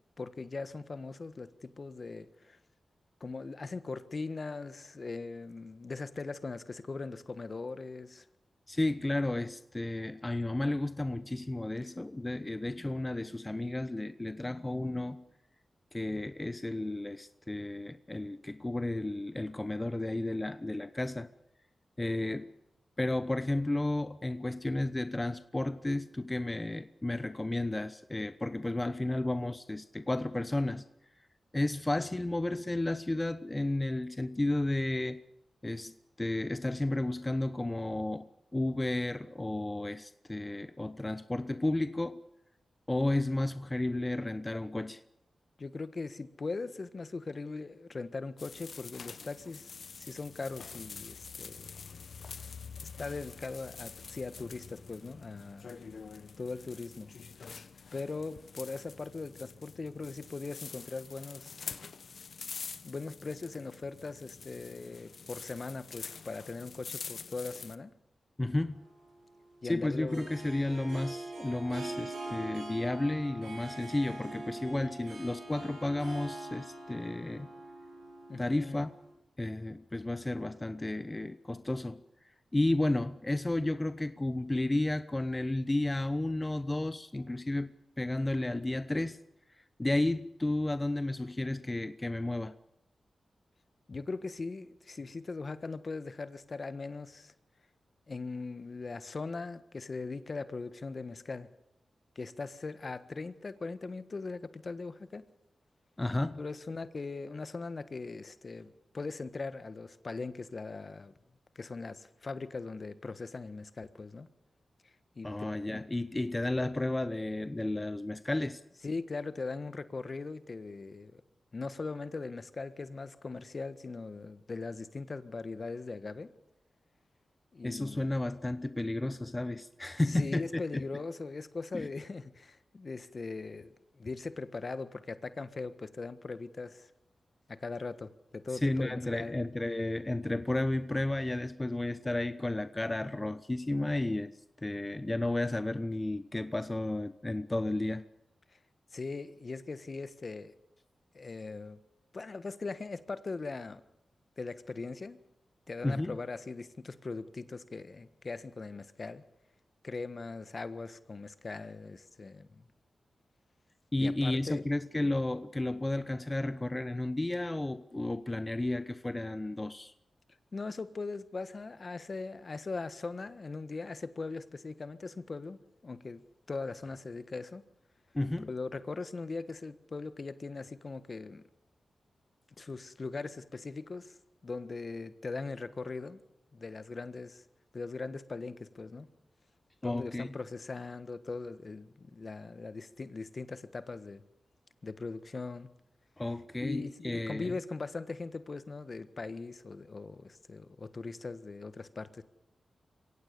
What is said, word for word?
porque ya son famosos los tipos de, como hacen cortinas, eh, de esas telas con las que se cubren los comedores. Sí, claro, este, a mi mamá le gusta muchísimo de eso. De, eh, de hecho, una de sus amigas le, le trajo uno que es el, este, el que cubre el, el comedor de ahí de la, de la casa. Eh, pero, por ejemplo, en cuestiones de transportes, ¿tú qué me, me recomiendas? Eh, porque pues va, al final vamos, este, cuatro personas. ¿Es fácil moverse en la ciudad en el sentido de este, estar siempre buscando como Uber o, este, o transporte público? ¿O es más sugerible rentar un coche? Yo creo que si puedes es más sugerible rentar un coche porque los taxis sí son caros y este, está dedicado a, a, sí, a turistas, pues, ¿no? A todo el turismo. Pero por esa parte del transporte yo creo que sí podrías encontrar buenos buenos precios en ofertas este por semana, pues, para tener un coche por toda la semana. Ujú. Y Sí, pues yo creo andarlo. que sería lo más, lo más este, viable y lo más sencillo, porque pues igual si no- los cuatro pagamos este, Ujú. tarifa, eh, pues va a ser bastante eh, costoso. Y bueno, eso yo creo que cumpliría con el día uno, dos, inclusive pegándole al día tres. De ahí, ¿tú a dónde me sugieres que, que me mueva? Yo creo que sí, si visitas Oaxaca no puedes dejar de estar al menos en la zona que se dedica a la producción de mezcal, que está cer- a treinta, cuarenta minutos de la capital de Oaxaca, Ajá. pero es una, que, una zona en la que este, puedes entrar a los palenques, la, que son las fábricas donde procesan el mezcal, pues, ¿no? Y te, Oh, ya. Y, y te dan la prueba de, de los mezcales. sí, claro, te dan un recorrido y te, no solamente del mezcal que es más comercial, sino de las distintas variedades de agave. Eso Y suena bastante peligroso, ¿sabes? sí, es peligroso, es cosa de, de, este, de irse preparado porque atacan feo, pues te dan pruebitas a cada rato de todo Sí, tipo no, de entre, mezcal. entre, entre prueba y prueba, ya después voy a estar ahí con la cara rojísima y este, ya no voy a saber ni qué pasó en todo el día. Sí, y es que sí, este, eh, bueno, pues que la gente es parte de la, de la experiencia. Te dan a Ujú. probar así distintos productitos que, que hacen con el mezcal, cremas, aguas con mezcal, este, y ¿Y, y eso aparte, crees que lo, que lo pueda alcanzar a recorrer en un día o, o planearía que fueran dos? no, eso puedes, vas a, a ese- a esa zona en un día, a ese pueblo específicamente, es un pueblo, aunque toda la zona se dedica a eso, Ujú. pero lo recorres en un día que es el pueblo que ya tiene así como que sus lugares específicos donde te dan el recorrido de las grandes, de los grandes palenques, pues, ¿no? Donde lo Ok. están procesando, todas las distintas etapas de, de producción. Ok. Y, y convives eh, con bastante gente, pues, ¿no? Del país o, de- o, este, o turistas de otras partes.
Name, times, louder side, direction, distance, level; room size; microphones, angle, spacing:
voice 1, 0.2-2.6 3.2-8.2 45.6-51.8 53.0-55.8 56.4-57.1 57.9-61.6 62.8-67.9 69.6-70.3 78.3-78.8 93.9-97.3 98.1-101.5 102.1-105.2 106.4-111.1 111.5-114.3 115.2-115.8 118.8-121.2 121.5-126.3 127.5-128.2 130.1-136.9 137.5-139.4 148.9-150.5 151.1-151.8 152.1-153.8 154.4-155.2 155.7-159.2 159.8-162.7 164.0-164.6 170.5-176.2 176.5-177.6 178.5-181.4 182.6-184.2 184.4-186.2 186.5-187.4 187.7-189.1 189.8-194.2 194.8-195.7 196.6-202.2, left 3 dB, 50° left, 1.4 m, -40 dB
voice 2, 8.7-15.3 15.9-21.3 22.0-22.5 23.0-30.8 31.5-35.2 35.6-42.2 42.9-45.0 68.4-68.8 69.6-77.5 78.4-78.9 79.4-82.0 82.5-87.7 88.0-89.2 89.8-92.5 106.0-106.4 115.2-118.6 127.6-130.8 131.7-131.9 138.6-144.3 144.6-148.0 155.8-156.2 163.9-169.9 178.1-178.5 189.8-190.3 196.2-197.5, left 2 dB, 25° left, 1.0 m, -32 dB
sound 1, 48.4-67.7, left 5 dB, 70° left, 1.1 m, -46 dB
Harp, 68.7-79.1, right 2 dB, 90° right, 7.8 m, -44 dB
23.5 x 17.0 x 6.8 m
cardioid pair, 45°, 0 cm